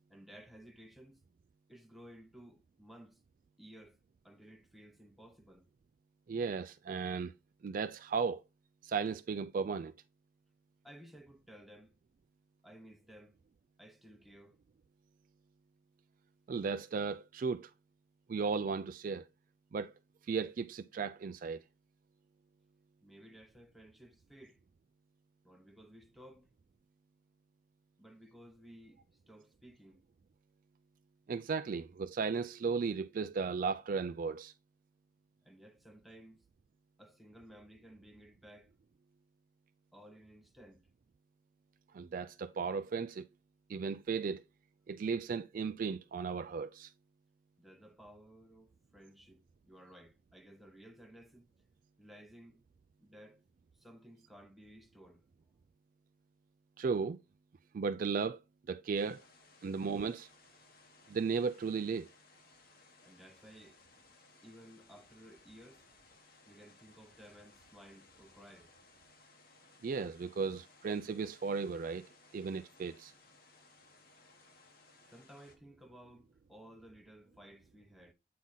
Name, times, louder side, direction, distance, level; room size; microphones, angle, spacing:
voice 1, 0.1-1.2 1.7-3.2 3.6-4.0 4.2-5.7 10.8-11.9 12.6-13.4 13.8-14.6 23.0-24.6 25.4-26.5 28.0-30.0 35.4-36.5 37.0-38.7 39.9-40.9 47.6-51.6 52.0-52.6 53.0-53.4 53.7-55.2 63.0-63.8 64.4-65.8 66.5-68.7 75.1-78.1, equal, ahead, 0.9 m, -56 dB
voice 2, 6.3-7.3 7.6-8.4 8.8-9.9 16.5-17.7 18.3-19.3 19.7-19.9 20.3-21.6 31.3-34.5 41.9-43.2 43.7-44.4 44.9-46.9 56.8-57.2 57.7-58.4 58.7-59.2 59.6-60.3 61.1-62.1 69.8-72.1 72.3-73.1, right 5 dB, 45° right, 0.3 m, -35 dB
sound 1, 58.9-75.6, left 3 dB, 50° left, 1.4 m, -63 dB
8.5 x 3.9 x 3.9 m
head